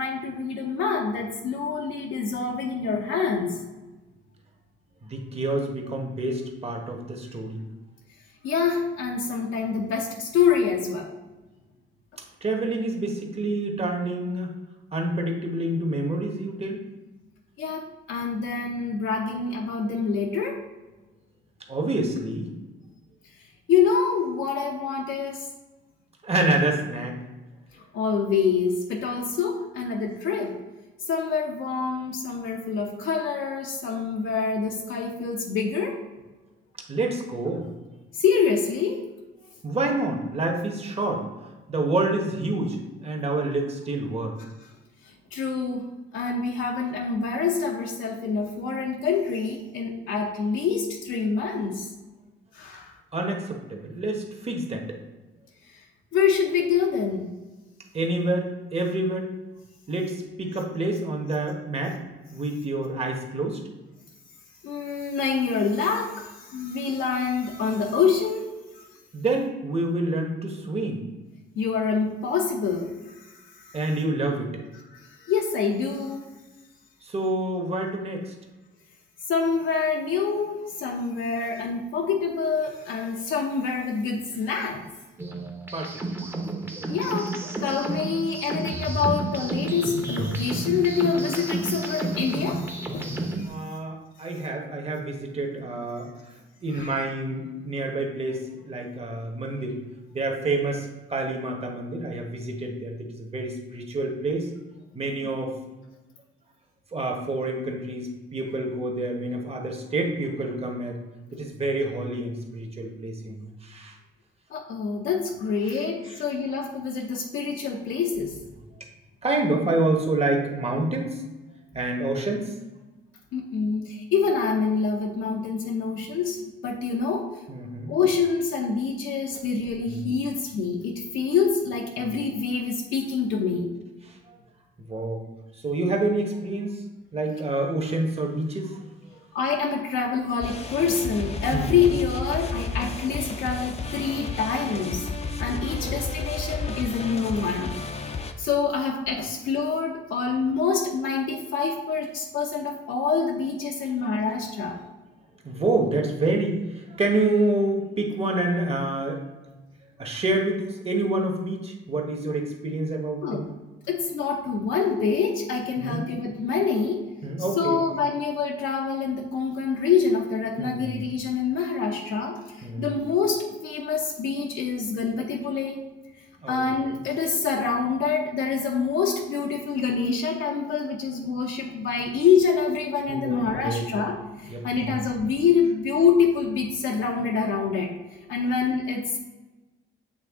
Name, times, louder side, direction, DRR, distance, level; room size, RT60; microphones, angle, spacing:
voice 1, 0.0-3.6 8.4-11.1 17.6-20.6 23.7-25.5 27.9-30.5 31.1-36.0 38.1-39.0 45.0-45.8 46.1-51.9 52.5-53.0 56.1-57.3 64.6-68.5 68.7-68.9 71.6-73.8 74.9-76.2 79.3-84.8 86.9-87.3 87.6-93.1 93.3-93.5 96.7-97.0 114.5-118.4 123.3-127.3 127.9-133.7 139.3-145.1 145.4-147.8 148.4-154.8 163.2-163.4 163.9-167.0 167.6-175.8 176.5-187.9 188.3-189.2, left 6 dB, 80° left, 0 dB, 0.8 m, -26 dB
voice 2, 5.0-7.6 12.4-14.5 14.9-16.8 21.7-22.5 26.2-27.2 36.9-37.6 39.6-41.2 41.7-42.8 43.0-44.3 53.1-54.8 57.9-59.3 59.9-62.0 62.3-63.6 69.1-71.0 73.7-74.5 77.0-78.3 85.7-85.9 93.4-96.1 96.6-99.8 100.1-104.5 104.9-105.5 106.9-111.0 111.3-113.9 119.2-121.2 121.7-122.5 127.5-128.0 129.3-129.4 129.8-130.0 132.0-132.1 134.3-134.4 134.9-135.2 135.6-136.8 137.1-138.8 141.5-141.9 145.8-146.0 155.4-159.2 160.0-163.5 165.8-166.0 167.2-167.8 170.6-171.0 172.6-172.9 176.4-176.6 183.1-183.8 184.5-185.0, right 2 dB, 30° right, 2 dB, 1.3 m, -27 dB
sound 1, 85.2-93.5, right 2 dB, 10° right, 0.9 m, -31 dB
Heavy Prog Metal, 140.4-148.3, left 4 dB, 30° left, 0.6 m, -32 dB
8.0 x 3.2 x 3.7 m, 1.1 s
cardioid pair, 90°, 20 cm